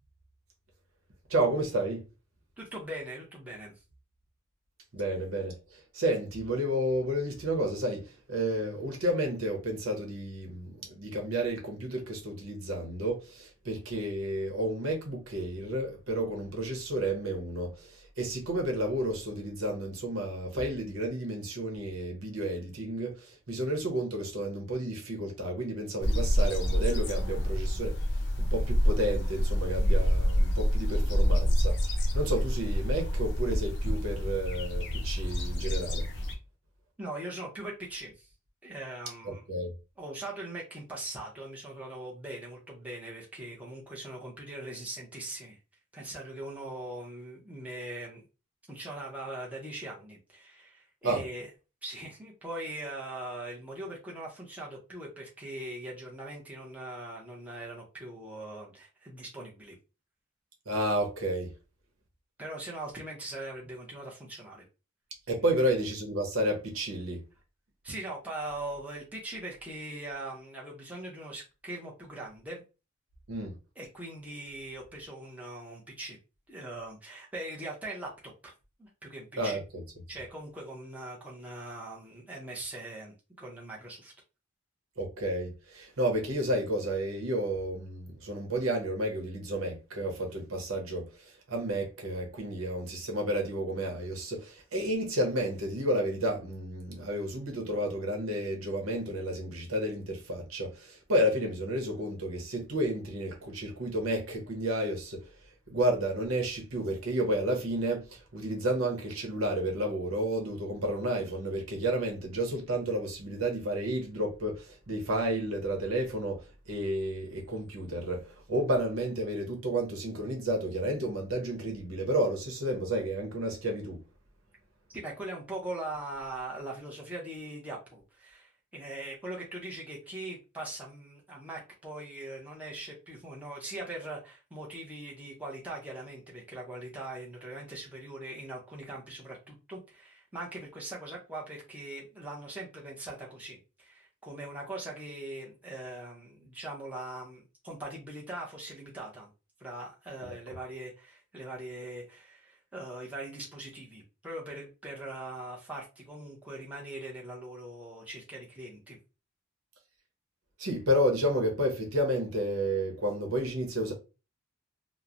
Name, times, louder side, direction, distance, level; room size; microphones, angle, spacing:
voice 1, 1.3-2.0 4.9-28.0 28.4-31.8 32.1-36.1 39.2-39.7 51.0-51.2 60.7-61.5 65.3-67.2 73.3-73.6 79.4-79.8 85.0-105.2 105.7-124.0 160.6-163.9, right 1 dB, 85° right, 0.9 m, -31 dB
voice 2, 2.6-3.7 31.0-31.3 37.0-38.3 38.6-39.5 40.0-45.6 45.9-48.2 48.7-51.5 51.8-59.8 62.4-64.6 67.8-72.6 73.8-76.2 76.5-78.5 78.8-79.6 80.1-84.1 124.9-149.3 149.6-159.0, right 1 dB, 5° right, 0.7 m, -41 dB
sound 1, 26.0-36.4, equal, 55° left, 0.5 m, -27 dB
3.0 x 2.1 x 2.5 m
head